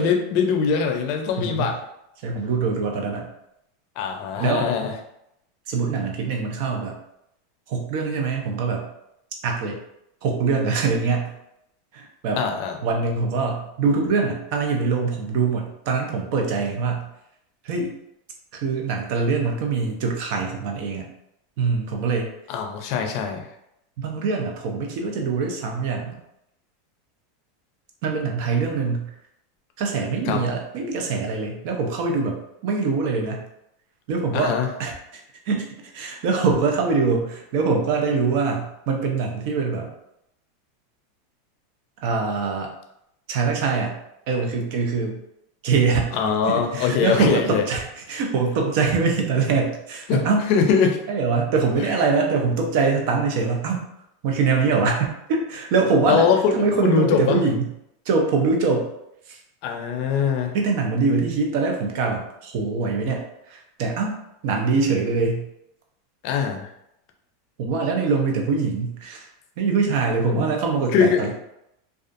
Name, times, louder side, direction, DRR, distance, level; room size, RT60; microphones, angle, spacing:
voice 1, 0.0-1.8 4.0-4.9 12.4-12.7 22.5-23.5 30.2-30.4 34.3-34.7 46.1-47.6 50.1-50.2 50.5-51.0 56.1-57.4 59.6-60.6 66.2-66.7 69.8-69.9 70.3-70.5 70.9-71.3, left 6 dB, 55° left, 4 dB, 0.5 m, -22 dB
voice 2, 1.4-1.8 2.2-3.3 4.4-4.7 5.7-7.0 7.7-8.9 9.4-9.8 10.2-11.3 11.9-12.4 12.8-17.1 17.6-17.9 18.5-21.1 21.6-22.3 24.0-26.2 28.0-29.1 29.8-33.4 34.1-35.2 35.5-39.9 42.0-42.7 43.3-44.0 44.3-45.2 45.6-46.2 46.5-50.5 51.1-53.9 54.2-57.7 58.0-58.9 59.3-59.4 60.5-65.4 67.6-69.3 69.6-71.3, right 4 dB, 60° right, 2 dB, 0.6 m, -23 dB
2.5 x 2.4 x 2.5 m, 0.80 s
supercardioid pair, 125°, 0 cm